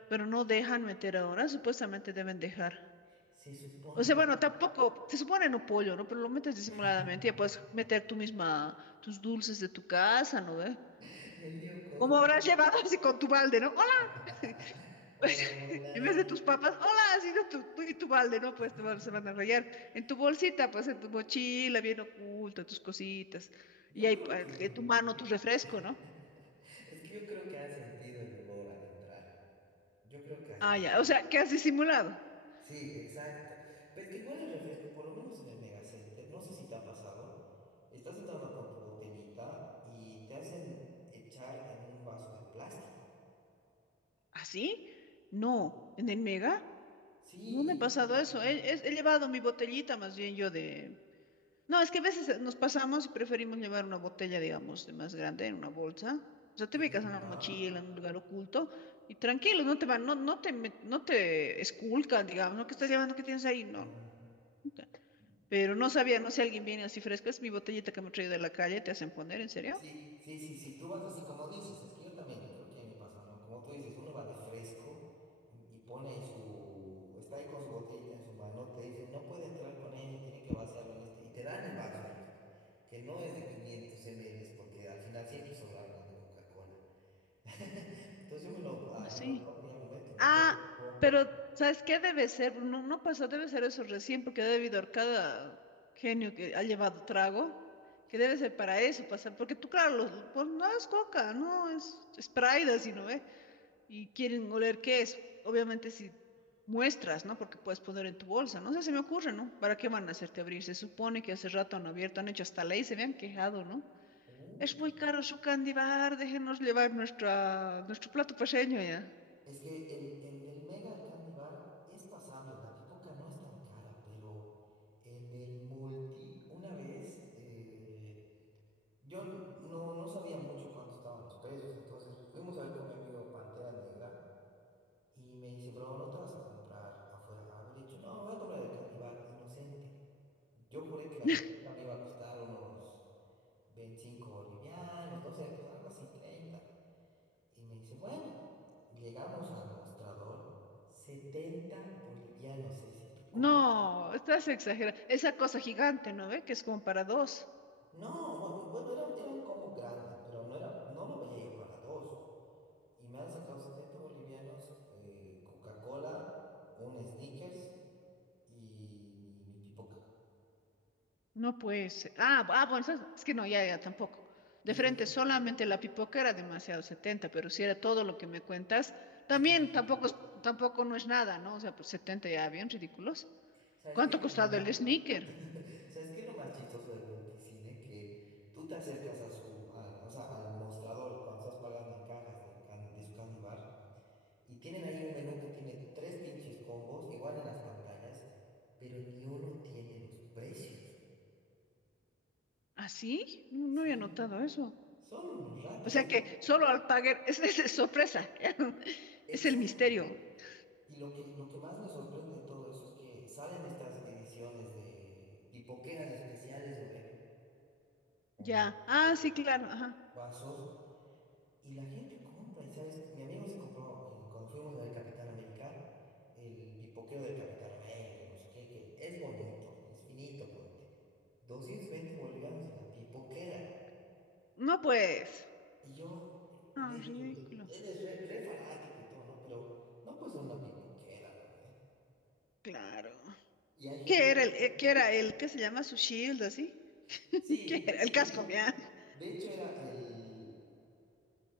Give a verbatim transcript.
pero no dejan meter ahora, supuestamente deben dejar. Se O sea, supone. bueno, tampoco, se supone no pollo, ¿no? Pero lo metes disimuladamente, ya puedes meter tú misma tus dulces de tu casa, ¿no ve? El lío ¿Cómo habrás cósmico. llevado así con tu balde, ¿no? ¡Hola! En vez de tus Hola. papas, ¡hola! Así de tu, tú y tu balde, ¿no? Pues te van- se van a rayar. En tu bolsita, pues en tu mochila, bien oculta, tus cositas. Y Yo ahí creo pues, en tu que... mano tu refresco, ¿no? Es que yo creo que han sentido el olor al entrar. Yo creo que ha Ah, sido ya, o eso. sea, ¿qué has disimulado? Sí, exacto. Pero es que igual el refresco, por lo menos en el Megacenter, no sé si te ha pasado, estás entrando con tu botellita y te hacen echar en un vaso de plástico. ¿Así? No, en el Mega. No me ha Sí, pasado eso. He, he- he llevado mi botellita más bien yo de... No, es que a veces nos pasamos y preferimos llevar una botella, digamos, de más grande en una bolsa. O sea, te ubicas en una ajá. mochila, en un lugar oculto y tranquilo, no te van, no, no te, met- no te esculcan, digamos, ¿no? ¿Qué estás llevando? ¿Qué tienes ahí? No. Ujú. Nunca. Pero no sabía, no sé, alguien viene así fresco. Es mi botellita que me he traído de la calle, te hacen poner, ¿en serio? Sí, sí, sí, sí, tú vas así como dices, es que yo también, creo que a mí me pasa, ¿no? Como tú dices, uno va de fresco y pone ahí su, está ahí con su botellita en su mano, te dicen, no puede entrar con ella, tiene que vaciarlo en este, y te dan el vaso ellos, que no es de quinientos mililitros, porque al final siempre sobraron las de Coca-Cola. Entonces yo me lo agarro el Sí. copo y ya me meto, ¿no? Pero Ah, tipo, pero ¿sabes qué debe ser? No, no pasa, debe ser eso recién, porque debe haber cada genio que ha llevado trago, que debe ser para eso, pasar, porque tú, claro, los- pues no es coca, no, es Sprite, así, ¿no ve? Y quieren oler qué es, obviamente si muestras, ¿no? Porque puedes poner en tu bolsa, no sé, se me ocurre, ¿no? ¿Para qué van a hacerte abrir? Se supone que hace rato han abierto, han hecho hasta ley, se me han quejado, ¿no? Es muy uh, caro su candy bar, déjenos llevar nuestra, nuestro plato pequeño ya. es que el, el del Mega, el Candy Bar, es pasable, la pipoca no es tan cara, pero en el multi, una vez, eh, yo no, no sabía mucho cuánto estaban los precios, entonces fuimos a ver con mi amigo Pantera Negra y me dice, bro, ¿no te vas a comprar afuera? Haber dicho, no, voy a comprar el Candy Bar, inocente. Yo juré que la pipoca me iba a costar unos veinticinco bolivianos, no sé, pues algo así, treinta. Y me dice, bueno, llegamos al mostrador, setenta bolivianos, Ceci, ¿tú cómo? No, estás exagerando. Esa cosa gigante, ¿no ve? Que es como para dos. No, bueno, bueno, era, era un combo grande, pero no, era, no lo veía yo para dos. Y me han sacado setenta bolivianos, eh, Coca-Cola, un Snickers y mi, mi pipoca. No puede ser. Ah, ah, bueno, ¿sabes? Es que no, ya, ya tampoco. De Y frente, después, solamente la pipoca era demasiado setenta, pero si era todo lo que me cuentas, es que también tampoco, es- tampoco no es nada, ¿no? O sea, pues setenta ya bien ridículos. ¿Sabes qué ¿Cuánto ha es lo costado el más, sneaker? ¿sabes qué es lo más chistoso del multicine? Que tú te acercas a su, a- o sea, al mostrador cuando estás pagando en cajas del can- de su candy bar y tienen ahí un menú que tiene tres pinches combos, igual en las pantallas, pero ni uno tiene los precios. ¿Ah, sí? No, no había Sí, notado eso. son unos O ratas. sea Es que solo al pagar, es, es sorpresa, es el misterio. exacto. Y lo que, lo que más me sorprende de todo eso es que salen estas ediciones de pipoqueras especiales, ¿no ve? Ya, O ah, sí, claro, ajá. vasos. Y la gente compra, y sabes, mi amigo se compró, eh, cuando fuimos a ver Capitán América, el pipoquero del Capitán América, que no sé qué, que es bonito, es finito, ponte. doscientos veinte bolivianos en la pipoquera. No, pues. Y yo le Ah, digo, ridículo. eres re, re fanático y todo, ¿no? Pero no puede ser una pipoquera, ¿no? ¿Ve? Claro. Y hay ¿Qué gente era el, eh, qué que... era el, qué se llama su shield, así? ¿Qué Sí, era? El sí, casco, sí. ya. De hecho era el...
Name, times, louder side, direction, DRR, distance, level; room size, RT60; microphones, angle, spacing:
voice 1, 0.1-2.8 4.0-8.7 9.0-10.8 12.0-14.1 14.4-14.5 15.2-15.6 15.9-23.5 23.9-25.9 30.6-32.2 44.3-44.8 45.3-45.7 46.0-46.6 47.5-50.9 51.7-56.2 56.6-58.7 59.2-63.9 65.5-69.8 89.2-89.4 90.2-90.5 91.0-91.3 91.6-95.6 96.0-97.5 98.1-103.2 103.9-105.2 105.4-106.1 106.7-107.4 107.7-113.8 114.6-119.1 141.2-141.4 153.3-157.4 171.4-174.1 174.6-178.9 179.3-180.1 180.4-183.2 184.0-185.2 202.8-204.7 205.9-210.6 218.4-219.9 234.6-235.4 236.8-237.7 242.6-243.4 244.1-246.7 247.1-248.7, left 4 dB, 50° left, 16 dB, 0.6 m, -32 dB
voice 2, 3.3-4.1 6.7-7.1 11.0-12.2 14.0-14.1 14.4-16.2 18.7-19.0 23.9-24.8 25.6-25.7 26.4-29.2 30.0-30.8 32.6-37.3 37.9-40.8 41.1-42.9 47.2-48.0 48.3-48.6 56.7-57.5 63.8-64.1 65.2-65.3 69.7-70.0 70.2-75.0 75.5-82.2 82.5-86.8 87.4-90.4 90.8-90.9 98.1-98.2 114.3-114.6 119.5-121.6 121.9-124.4 125.0-128.1 129.0-134.2 135.1-139.9 140.6-141.3 141.6-143.0 143.7-146.6 147.5-148.3 148.9-150.4 150.9-153.1 153.3-153.5 157.9-162.1 163.0-166.3 166.8-167.7 168.5-170.0 174.7-174.9 179.3-179.5 183.6-184.6 185.2-193.6 194.4-198.2 198.8-200.9 203.8-204.1 205.0-206.1 209.3-209.9 210.9-217.0 218.4-218.7 219.0-219.1 220.1-220.6 221.6-225.7 226.3-230.7 231.4-233.6 235.8-236.2 236.8-239.6 240.0-241.7 243.8-244.2 244.6-244.7 247.0-248.4 249.1-250.5, equal, 25° right, -3 dB, 6.1 m, -47 dB
25.5 x 19.0 x 8.7 m, 2.7 s
head